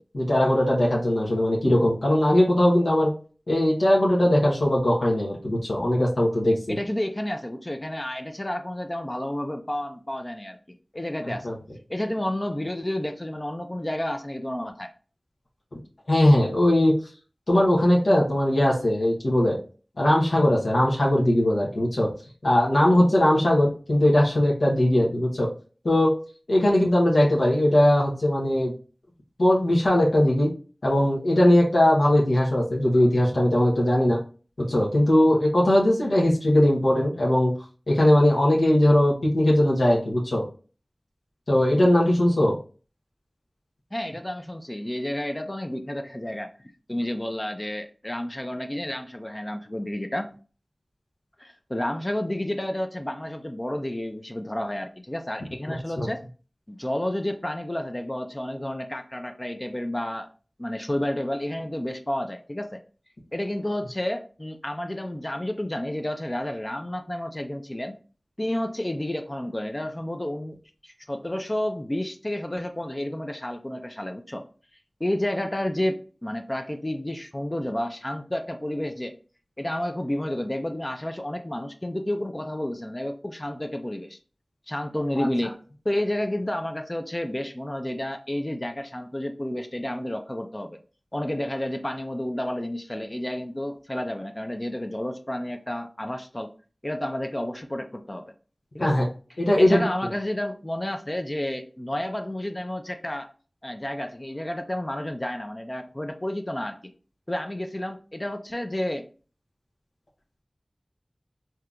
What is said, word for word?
যে টেরাকোটাটা দেখার জন্য আসলে মানে কিরকম, কারণ আগে কোথাও কিন্তু আমার এই টেরাকোটাটা দেখার সৌভাগ্য হয় নাই আর কি, বুঝছো, অনেক স্থাপত্য দেখছি। এটা শুধু এখানে আছে বুঝছো, এখানে আ- এটা ছাড়া আর কোনো জায়গায় তেমন ভালোভাবে পাওয়া পাওয়া যায় না আর কি, এই জায়গাতে আচ্ছা আছে। আচ্ছা। এছাড়া তুমি অন্য ভিডিওতে যদি দেখছো যে মানে অন্য কোনো জায়গা আছে নাকি তোমার মাথায়? হ্যাঁ হ্যাঁ, ওই তোমার ওখানে একটা তোমার ইয়ে আছে, এই কি বলে, রামসাগর আছে, রামসাগর দিঘি বলে আর কি, বুঝছো। আহ, নাম হচ্ছে রামসাগর, কিন্তু এটা আসলে একটা দিঘি আর কি, বুঝছো। তো এখানে কিন্তু আমরা যাইতে পারি, এটা হচ্ছে মানে ব- বিশাল একটা দিঘি। এবং এটা নিয়ে একটা ভালো ইতিহাসও আছে, যদিও ইতিহাসটা আমি তেমন একটা জানি না, বুঝছো। কিন্তু এ কথা হচ্ছে এটা হিস্ট্রিক্যালি ইম্পর্টেন্ট, এবং এখানে মানে অনেকেই ধরো পিকনিকের জন্য যায় আর কি, বুঝছো। তো এটার নাম কি শুনছো? হ্যাঁ, এটা তো আমি শুনছি যে এই জায়গা, এটা তো অনেক বিখ্যাত একটা জায়গা। তুমি যে বললা যে রামসাগর নাকি জানি, রামসাগর, হ্যাঁ রামসাগর দিঘি যেটা। তো রামসাগর দিঘি যেটা, এটা হচ্ছে বাংলাদেশের সবচেয়ে বড় দিঘি হিসেবে ধরা হয় আর কি, ঠিক আছে। আর এখানে আসলে আচ্ছা হচ্ছে আচ্ছা। জলজ যে প্রাণীগুলো আছে দেখবা হচ্ছে অনেক ধরনের কাঁকড়া টাকড়া এই টাইপের, বা মানে শৈবাল টৈবাল এখানে কিন্তু বেশ পাওয়া যায়, ঠিক আছে। এটা কিন্তু হচ্ছে উম, আমার যেটা যা- আমি যতটুকু জানি, যেটা হচ্ছে রাজা রামনাথ নামে হচ্ছে একজন ছিলেন, তিনি হচ্ছে এই দিঘিটা খনন করেন। এটা সম্ভবত সতেরোশো বিশ থেকে সতেরোশো পঞ্চাশ এরকম একটা সাল, কোন একটা সালে, বুঝছো। এই জায়গাটার যে মানে প্রাকৃতিক যে সৌন্দর্য বা শান্ত একটা পরিবেশ, যে এটা আমাকে খুব বিমোহিত করে। দেখবা তুমি আশেপাশে অনেক মানুষ কিন্তু কেউ কোনো কথা বলতেছে না, দেখবা খুব শান্ত একটা পরিবেশ, শান্ত নিরিবিলি। আচ্ছা তো এই জায়গা কিন্তু আমার কাছে হচ্ছে বেশ মনে হয় যে এটা, এই যে জায়গার শান্ত যে পরিবেশটা, এটা আমাদের রক্ষা করতে হবে। অনেকে দেখা যায় যে পানির মধ্যে উল্টাপাল্টা জিনিস ফেলে, এই জায়গা কিন্তু ফেলা যাবে না, কারণ এটা যেহেতু একটা জলজ প্রাণী একটা আবাসস্থল, এটা তো আমাদেরকে অবশ্যই প্রোটেক্ট করতে হবে, ঠিক হ্যাঁ আছে। হ্যাঁ, এটা এটা এছাড়া আমার কাছে যেটা মনে আছে যে নয়াবাদ মসজিদ নামে হচ্ছে একটা আহ, জায়গা আছে, এই জায়গাটা তেমন মানুষজন যায় না, মানে এটা খুব একটা পরিচিত না আর কি। তবে আমি গেছিলাম, এটা হচ্ছে যে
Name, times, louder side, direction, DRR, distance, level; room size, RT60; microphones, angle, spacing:
voice 1, 0.1-3.1 3.5-6.8 11.4-11.5 16.1-16.9 17.5-19.6 20.0-22.1 22.4-25.5 25.8-26.1 26.5-28.7 29.4-30.5 30.8-34.2 34.6-37.5 37.9-40.4 41.5-42.6 55.7-56.1 98.8-99.1 99.4-99.8, left 1 dB, 85° left, -5 dB, 0.9 m, -20 dB
voice 2, 6.7-11.5 11.9-14.9 43.9-46.5 46.9-50.3 51.4-56.2 56.7-60.3 60.6-62.8 63.3-68.0 68.4-70.6 70.8-74.5 75.0-79.1 79.6-84.2 84.7-85.6 85.8-90.8 91.1-96.5 96.8-98.3 98.7-98.9 99.6-103.3 103.6-106.9 107.3-109.1, left 1 dB, 30° left, 5 dB, 0.4 m, -30 dB
3.5 x 2.7 x 2.3 m, 0.37 s
wide cardioid pair, 40°, 0 cm